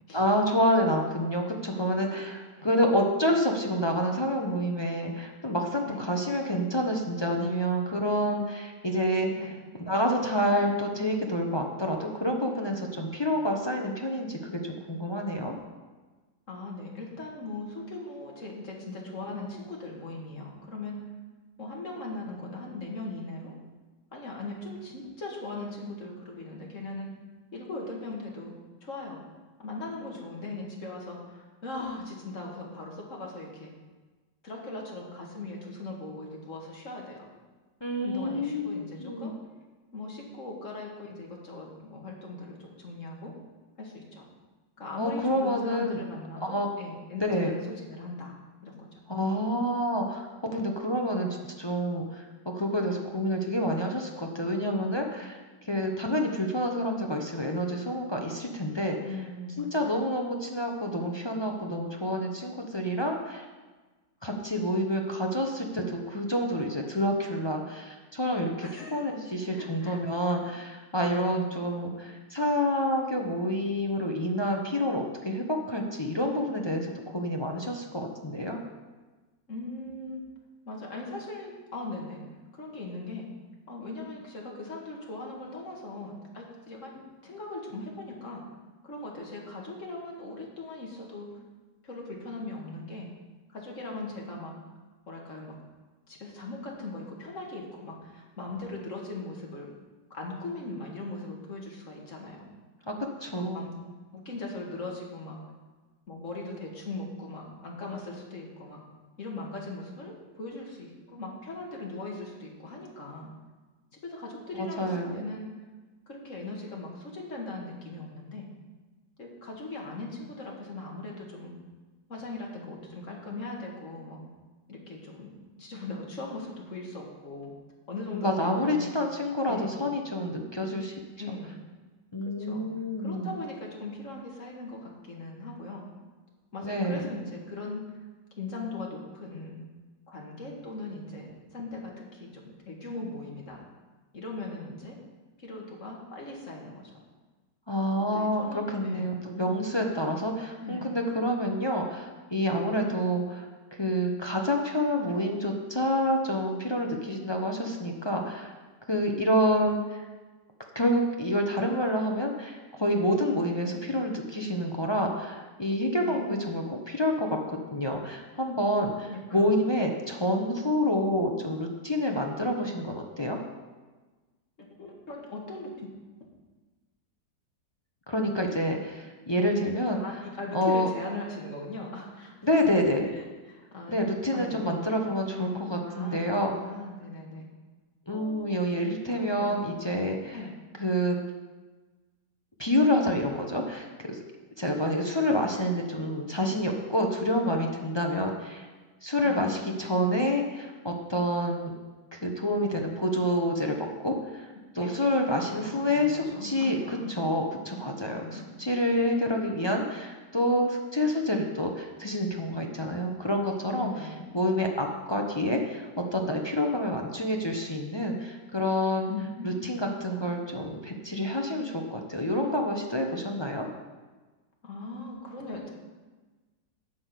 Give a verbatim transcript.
아 좋아하진 않군요. 그쵸. 그러면은 그래도 어쩔 수 없이 막 나가는 사교 모임에 또 막상 또 가시면 괜찮으신지 아니면 그런 이제 나가서 잘 또 재밌게 놀고 왔더라도 그런 부분에서 좀 피로가 쌓이는 편인지 그게 좀 궁금하네요. 아 네. 일단 뭐 소규모 제 이제 진짜 좋아하는 친구들 모임이에요. 그러면 뭐 한 명 만나는 거는 한 네 명 이내로 아니야, 아니야. 좀 진짜 좋아하는 친구들 그룹이 있는데 걔네는 일곱 여덟 명 돼도 좋아요. 아 만나는 거 좋은데 그냥 집에 와서 "으아 지친다." 하고서 바로 소파 가서 이렇게 드라큘라처럼 가슴 위에 두 손을 모으고 이렇게 누워서 쉬어야 돼요. 한동안은 음. 쉬고 인제 쪼끔 뭐 씻고 옷 갈아입고 인제 이것저것 뭐 활동들을 좀 정리하고 할 수 있죠. 그러니까 어 아무리 좋은 그러면은 사람들을 만나도 아 예 네. 에너지를 소진을 한다 이런 거죠. 아. 어 근데 그러면은 진짜 좀 어 그거에 대해서 고민을 되게 많이 하셨을 것 같아요. 왜냐하면은 이렇게 당연히 불편한 사람들과 있으면 에너지 소모가 있을 텐데 음 진짜 그쵸. 너무너무 친하고 너무 편하고 너무 좋아하는 친구들이랑 같이 모임을 가졌을 때도 그 정도로 이제 드라큘라처럼 이렇게 피곤해지실 정도면 아 이런 좀 사교 모임으로 인한 피로를 어떻게 회복할지 이런 부분에 대해서도 고민이 많으셨을 것 같은데요. 음 맞아요. 아니 사실 아 네네. 그런 게 있는 게 아 왜냐면 제가 그 사람들을 좋아하는 걸 떠나서 아 약간 생각을 좀 해 보니까 그런 것 같아요. 제가 가족이랑은 오랫동안 있어도 별로 불편함이 없는 게 가족이랑은 제가 막 뭐랄까요? 막 집에서 잠옷 같은 거 입고 편하게 입고 막 마음대로 늘어진 모습을 안 꾸민 막 이런 모습을 보여줄 수가 있잖아요. 아 막 그쵸. 막 웃긴 자세로 늘어지고 막 뭐 머리도 대충 묶고 막 안 감았을 수도 있고 막 이런 망가진 모습을 보여줄 수 있고 막 편한 대로 누워 있을 수도 있고 하니까 집에서 가족들이랑 있을 맞아요. 때는 그렇게 에너지가 막 소진된다는 느낌이 없는데 이제 가족이 아닌 친구들 앞에서는 아무래도 좀 화장이라든가 옷도 좀 깔끔해야 되고 뭐 이렇게 좀 지저분하고 추한 모습도 보일 수 없고 어느 정도는 맞아. 아무리 그런 친한 친구라도 예. 선이 좀 느껴질 수 있죠. 예. 그쵸. 그렇다 음. 보니까 쪼금 필요한 게 쌓이는 것 같기는 하고요. 맞아요. 네. 그래서 인제 그런 긴장도가 높은 관계 또는 인제 상대가 특히 좀 대규모 모임이다 이러면은 인제 피로도가 빨리 쌓이는 거죠. 근데 아 저는 예. 그렇겠네요. 또 명수에 따라서. 음 예. 근데 그러면요. 이 아무래도 그 가장 편한 모임조차 좀 피로를 느끼신다고 하셨으니까 그 이런 그 결국 이걸 다른 말로 하면 거의 모든 모임에서 피로를 느끼시는 거라 이 해결 네. 방법이 정말 꼭 필요할 것 같거든요. 한번 네. 모임의 전후로 좀 루틴을 만들어 보시는 건 어때요? 음 그런 어떤 루틴 그러니까 이제 예를 들면 아 루 아 루틴을 어 제안을 하시는 거군요. 네네네. 아 네 루틴을 아 좀 만들어 네네. 보면 좋을 것 아 같은데요. 아 네네네. 음 어 여 예를 들면 그러면 이제 예. 그 비유를 하자면 이런 거죠. 그 제가 만약에 술을 마시는데 좀 자신이 없고 두려운 마음이 든다면 술을 네. 마시기 전에 어떤 그 도움이 되는 보조제를 먹고 또 술을 마신 메디케이션을 후에 하시는 거죠. 숙취 아 그쵸, 그쵸. 맞아요. 숙취를 해결하기 위한 또 숙취 해소제를 또 드시는 경우가 있잖아요. 그런 것처럼 네. 모임의 앞과 뒤에 어떤 나의 피로감을 완충해 줄 수 있는 그런 루틴 음. 같은 걸 좀 배치를 하시면 좋을 것 같아요. 요런 거 한번 시도해 보셨나요? 아 그러네요.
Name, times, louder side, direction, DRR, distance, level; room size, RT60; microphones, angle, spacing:
voice 1, 0.1-9.3 9.8-15.5 37.8-39.3 45.0-46.0 46.4-46.7 47.2-47.5 49.1-50.3 50.5-51.3 51.6-59.0 59.6-63.5 64.2-78.6 102.9-103.0 103.2-103.6 114.6-115.2 128.1-130.9 132.1-133.4 136.6-137.1 147.7-153.4 153.7-158.5 158.9-160.0 160.7-173.4 178.1-180.0 180.5-180.9 182.4-183.1 183.9-186.5 188.1-190.4 190.8-191.2 192.6-194.2 194.6-198.7 199.0-201.7 202.1-204.5 204.7-213.9 214.3-219.1 219.4-223.7, equal, 25° left, 1 dB, 0.5 m, -28 dB
voice 2, 16.5-21.0 21.6-23.5 24.1-27.1 27.5-28.5 28.8-29.2 29.6-33.7 34.4-37.3 38.0-39.3 39.9-43.3 43.8-44.3 44.8-48.4 48.6-48.9 59.0-59.9 68.6-69.1 69.5-70.5 71.1-71.4 79.5-80.2 80.7-82.2 82.5-83.3 83.7-88.4 88.8-91.3 91.8-93.1 93.5-94.6 95.1-95.5 96.1-99.7 100.1-102.5 103.4-103.8 104.1-105.4 106.1-108.8 109.2-113.3 114.0-115.5 116.1-118.5 119.2-121.5 122.1-124.2 124.7-127.5 127.9-128.9 129.5-129.8 131.2-131.6 132.3-132.7 133.0-135.8 136.5-137.9 138.4-139.6 140.1-143.7 144.1-145.0 145.4-146.9 148.1-149.1 150.6-150.9 152.7-152.9 166.1-166.2 169.1-169.5 174.8-175.9 179.9-182.7 183.1-184.0 184.3-184.8 185.3-187.5 188.1-189.7 190.3-190.5 199.2-199.6 204.8-207.2 208.1-208.5 213.7-214.2 219.1-219.8 224.6-225.7, left 2 dB, 45° left, -1 dB, 2.2 m, -39 dB
8.7 x 6.1 x 8.3 m, 1.3 s
omnidirectional pair, 1.9 m